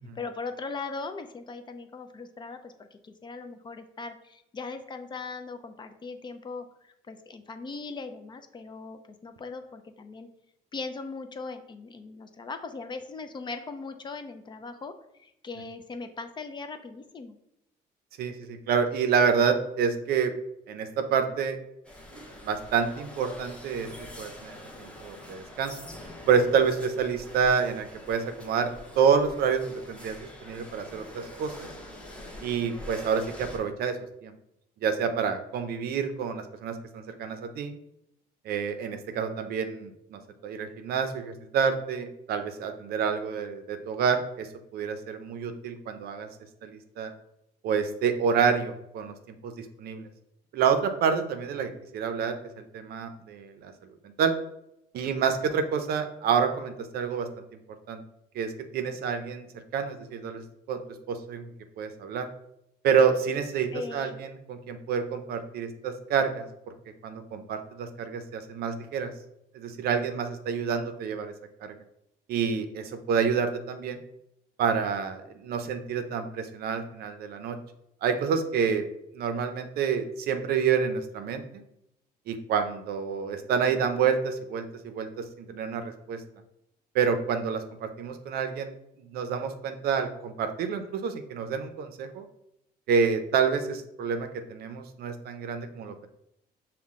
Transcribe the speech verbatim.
Pero por otro lado, me siento ahí también como frustrada, pues, porque quisiera a lo mejor estar ya descansando, compartir tiempo, pues, en familia y demás, pero, pues, no puedo porque también pienso mucho en en en los trabajos y a veces me sumerjo mucho en el trabajo Sí. que se me pasa el día rapidísimo. Sí, sí, sí, claro. Y la verdad es que en esta parte bastante importante es el poder tener ese tiempo de descanso. Por eso tal vez esa lista en la que puedes acomodar todos los horarios donde tendrías disponible para hacer otras cosas y, pues, ahora sí que aprovechar esos tiempos, ya sea para convivir con las personas que están cercanas a ti, eh, en este caso también, no sé, para ir al gimnasio, ejercitarte, tal vez atender algo de de tu hogar, eso pudiera ser muy útil cuando hagas esta lista o este horario con los tiempos disponibles. La otra parte también de la que quisiera hablar es el tema de la salud mental. Y más que otra cosa, ahora comentaste algo bastante importante, que es que tienes a alguien cercano, es decir, tal vez con tu esposo con quien puedes hablar, pero sí necesitas a Sí. alguien con quien poder compartir estas cargas, porque cuando compartes las cargas se hacen más ligeras, es decir, alguien más está ayudándote a llevar esa carga, y eso puede ayudarte también para no sentirte tan presionada al final de la noche. Hay cosas que normalmente siempre viven en nuestra mente, y cuando están ahí dan vueltas, y vueltas, y vueltas sin tener una respuesta, pero cuando las compartimos con alguien, nos damos cuenta al compartirlo, incluso sin que nos den un consejo, que tal vez ese problema que tenemos no es tan grande como lo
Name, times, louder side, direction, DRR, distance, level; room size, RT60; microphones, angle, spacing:
voice 1, 0.1-6.7 7.1-10.3 10.7-14.9 15.2-17.4 63.7-64.2, left 4 dB, 25° left, 7 dB, 0.4 m, -39 dB
voice 2, 18.2-20.3 20.7-21.6 22.4-25.8 26.3-31.7 32.4-34.0 34.2-34.3 34.8-37.7 38.5-44.5 44.7-46.3 46.6-47.1 47.6-49.1 49.4-50.1 50.5-53.7 54.2-54.3 54.9-57.3 57.9-58.0 58.4-59.5 59.7-60.4 60.7-60.8 61.1-62.3 62.8-66.7 67.0-69.1 69.5-71.3 71.6-71.8 72.3-74.0 74.6-77.6 78.0-78.8 79.1-81.6 82.3-86.2 86.9-88.7 89.0-92.2 92.9-96.1, right 6 dB, 65° right, 8 dB, 0.5 m, -28 dB
sound 1, 21.8-33.6, left 1 dB, 5° left, 0.8 m, -45 dB
5.5 x 2.2 x 3.6 m, 0.81 s
cardioid pair, 110°, 17 cm